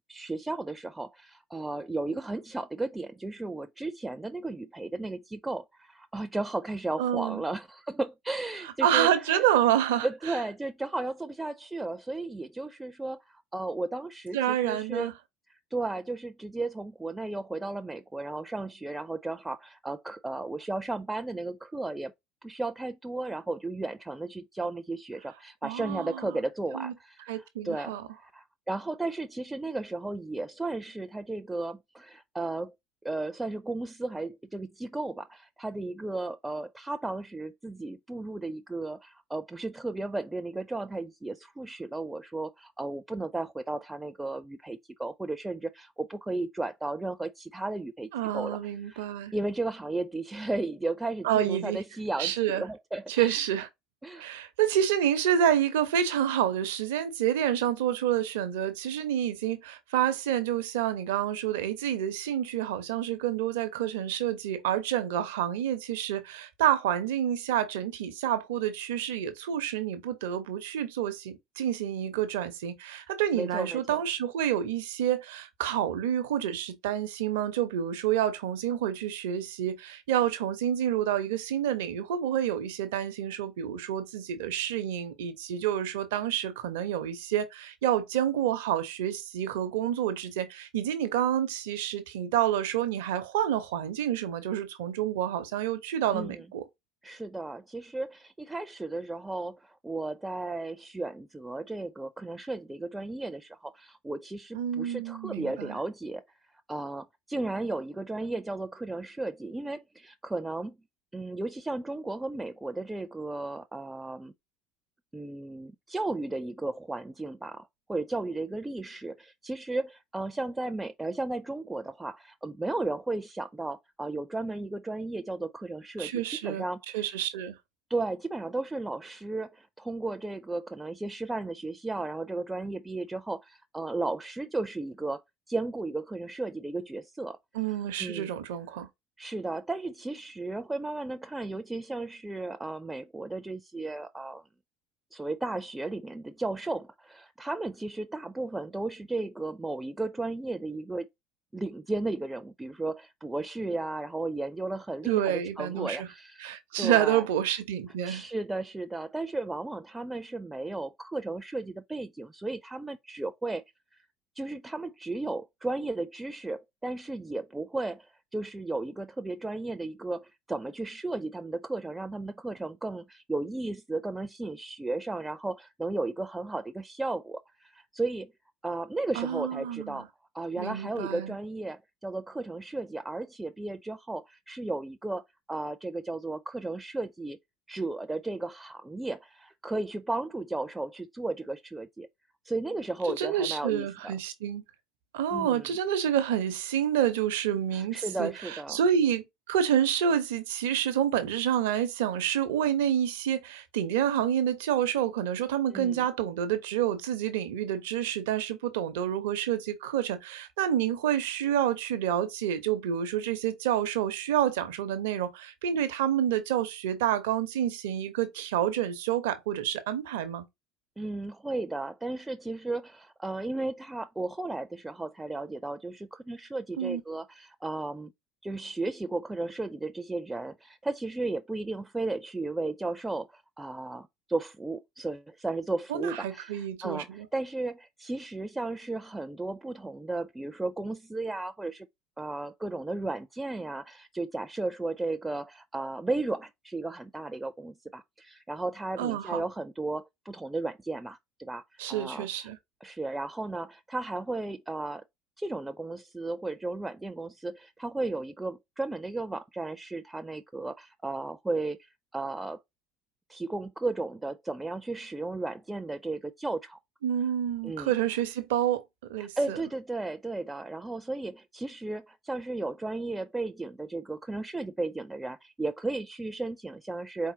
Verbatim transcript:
学校的时候，呃，有一个很巧的一个点，就是我之前的那个语培的那个机构，啊，正好开始要黄嗯。了。就是啊，真的吗？呃，对，就正好要做不下去了。所以也就是说，呃，我当时其自然而实是然的。对，就是直接从国内又回到了美国，然后上学，然后正好，呃，课呃，我需要上班的那个课也不需要太多，然后我就远程地去教那些学生，把剩下的课给哦，他做完。这样还挺对，好。然后但是其实那个时候也算是它这个，呃呃，算是公司还这个机构吧，它的一个呃，它当时自己步入的一个，呃，不是特别稳定的一个状态，也促使了我说，呃，我不能再回到它那个语培机构，或者甚至我不可以转到任何其他的语培机构啊，了。明白。因为这个行业的确已经开始哦，进入它的已经夕阳期了，是，对。确实。那其实您是在一个非常好的时间节点上做出了选择，其实你已经发现，就像你刚刚说的，诶，自己的兴趣好像是更多在课程设计，而整个行业其实大环境下整体下坡的趋势，也促使你不得不去做行进行一个转型。那对你没来说，当错没错。时会有一些考虑或者是担心吗？就比如说要重新回去学习，要重新进入到一个新的领域，会不会有一些担心说，比如说自己的适应，以及就是说当时可能有一些要兼顾好学习和工作之间。以及你刚刚其实提到了说你还换了环境是吗？就是从中国好像又去到了美嗯，国。是的。其实一开始的时候，我在选择这个课程设计的一个专业的时候，我其实不是嗯，特别明白。了解，呃，竟然有一个专业叫做课程设计。因为可能，嗯，尤其像中国和美国的这个，呃，嗯，教育的一个环境吧，或者教育的一个历史，其实，呃，像在美呃，像在中国的话，呃，没有人会想到，啊，有专门一个专业叫做课程设计。基本确实，上确实是。对，基本上都是老师通过这个可能一些师范的学校，然后这个专业毕业之后，呃，老师就是一个兼顾一个课程设计的一个角色。嗯，是这嗯，种状况。是的。但是其实会慢慢地看，尤其像是，呃，美国的这些，呃，所谓大学里面的教授嘛，他们其实大部分都是这个某一个专业的一个领尖的一个人物，比如说博士呀，然后研究了很厉害的对，一般成果呀。都是。对，是啊，都是博士顶尖。是的是的。但是往往他们是没有课程设计的背景，所以他们只会就是他们只有专业的知识，但是也不会就是有一个特别专业的一个怎么去设计他们的课程，让他们的课程更有意思，更能吸引学生，然后能有一个很好的一个效果。所以，呃，那个时候我才知道，啊，啊，原来还有一个明白。专业叫做课程设计，而且毕业之后是有一个，呃，这个叫做课程设计者的这个行业，可以去帮助教授去做这个设计。所以那个时候这真的我觉得还蛮有意是思的。很新。哦，这嗯。真的是个很新的就是名是的词。是的。所以课程设计其实从本质上来讲，是为那一些顶尖行业的教授，可能说他们更加嗯。懂得的只有自己领域的知识，但是不懂得如何设计课程。那您会需要去了解，就比如说这些教授需要讲授的内容，并对他们的教学大纲进行一个调整、修改或者是安排吗？嗯，会的。但是其实，呃，因为它我后来的时候才了解到，就是课程设计这嗯。个，呃，就是学习过课程设计的这些人，他其实也不一定非得去为教授，啊，做服务，算算是做哦，那服务吧。还可以做嗯，什么？但是其实像是很多不同的，比如说公司呀，或者是，呃，各种的软件呀，就假设说这个，呃，微软是一个很大的一个公司吧，然后它名嗯，下有好。很多不同的软件嘛，对吧？是，确啊，实。是，然后呢，它还会呃，这种的公司或者这种软件公司，它会有一个专门的一个网站，是它那个，呃，会，呃，提供各种的怎么样去使用软件的这个教程。嗯，课嗯。程学习包，类哎，对似。对对，对的。然后所以其实像是有专业背景的这个课程设计背景的人，也可以去申请像是，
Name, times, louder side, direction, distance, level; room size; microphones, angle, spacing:
voice 1, 0.1-9.5 10.0-15.1 15.5-22.1 22.4-32.7 33.0-49.1 49.3-53.4 54.0-54.4 73.3-74.0 96.1-96.5 97.0-106.2 106.5-110.8 111.1-114.3 115.1-127.1 127.9-135.2 135.5-137.4 138.0-138.3 139.2-144.4 145.1-151.1 151.5-157.3 158.0-163.6 163.9-164.1 164.4-178.3 178.6-180.1 180.3-187.4 187.7-192.1 192.4-194.1 195.3-195.7 197.7-198.8 205.7-206.1 221.0-228.1 228.4-241.9 242.2-252.5 252.8-255.0 255.4-262.6 263.3-266.8 267.6-267.9 269.2-277.3, right 2 dB, 15° right, 0.4 m, -34 dB
voice 2, 7.0-7.4 8.8-10.1 14.3-15.1 25.6-26.3 26.7-26.9 27.3-28.0 48.1-49.3 51.2-51.8 52.2-52.6 53.1-53.7 54.2-96.6 104.5-105.8 126.0-126.7 126.9-127.5 137.5-138.9 155.1-156.1 156.4-158.2 179.2-180.1 180.6-181.3 193.2-194.6 195.1-220.5 226.8-227.0 235.9-237.3 249.0-249.4 251.8-252.6 267.0-268.8 269.1-269.6, right 10 dB, 70° right, 0.7 m, -28 dB
4.3 x 3.5 x 2.7 m
figure-of-eight pair, 65°, 0 cm